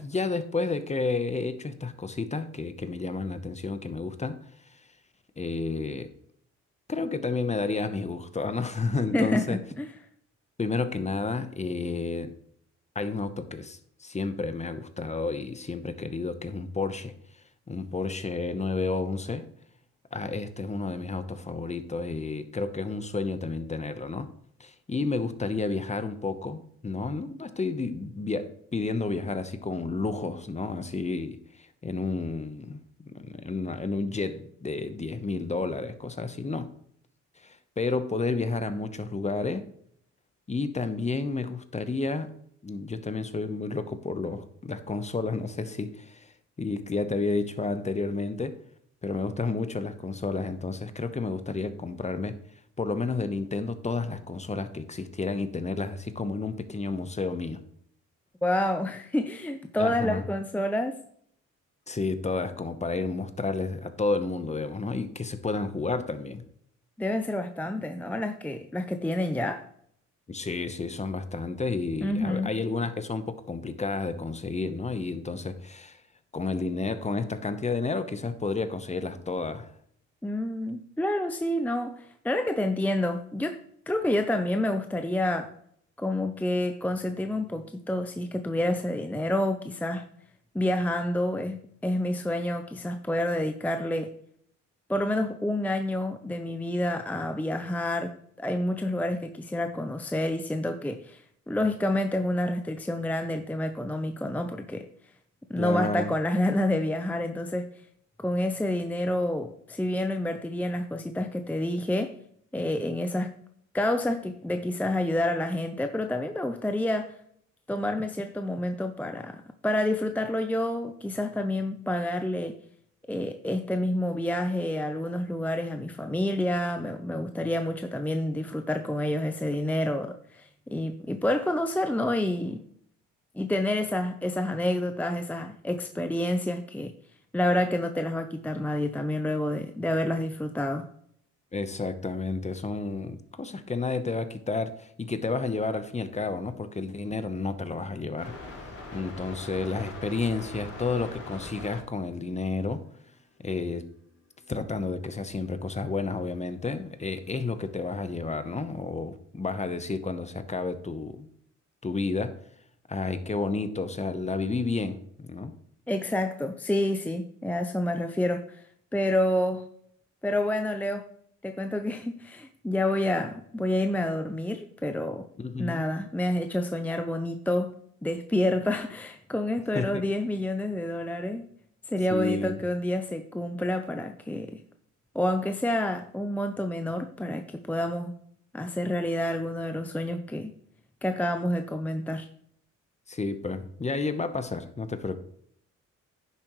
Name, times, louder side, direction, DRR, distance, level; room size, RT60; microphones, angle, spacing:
voice 1, 0.0-4.4 5.4-6.1 6.9-9.6 10.6-12.3 12.9-17.1 17.7-19.5 20.1-24.3 24.6-36.7 37.4-39.6 40.5-42.3 42.6-46.3 46.6-48.6 49.0-52.4 52.8-57.6 59.8-60.2 61.9-66.4 70.3-76.0 76.3-79.7 105.6-106.1 141.5-152.8 153.4-153.9 154.5-161.3 161.8-162.4 162.9-165.5 175.4-175.8 179.7-180.0 182.1-182.6 193.1-195.2, left 3 dB, 25° left, 11 dB, 0.9 m, -31 dB
voice 2, 9.1-9.9 58.4-61.0 67.0-69.7 72.0-72.5 80.2-85.5 86.0-90.1 90.5-94.1 94.9-101.2 101.5-104.9 105.5-107.7 108.2-112.1 112.5-113.3 113.7-117.2 117.7-122.6 123.1-132.6 133.3-136.9 137.3-140.9 165.9-168.6 168.9-169.7 170.2-171.1 171.4-175.3 175.6-177.7 178.0-181.4 181.9-184.6 185.1-188.2 188.5-190.5 191.0-192.3, left 1 dB, 5° left, 7 dB, 0.6 m, -28 dB
sound 1, 148.2-151.8 152.9-153.0 153.8-154.5 155.3-158.2, left 2 dB, 50° left, 4.1 m, -43 dB
10.0 x 7.2 x 3.1 m, 0.66 s
cardioid pair, 90°, 30 cm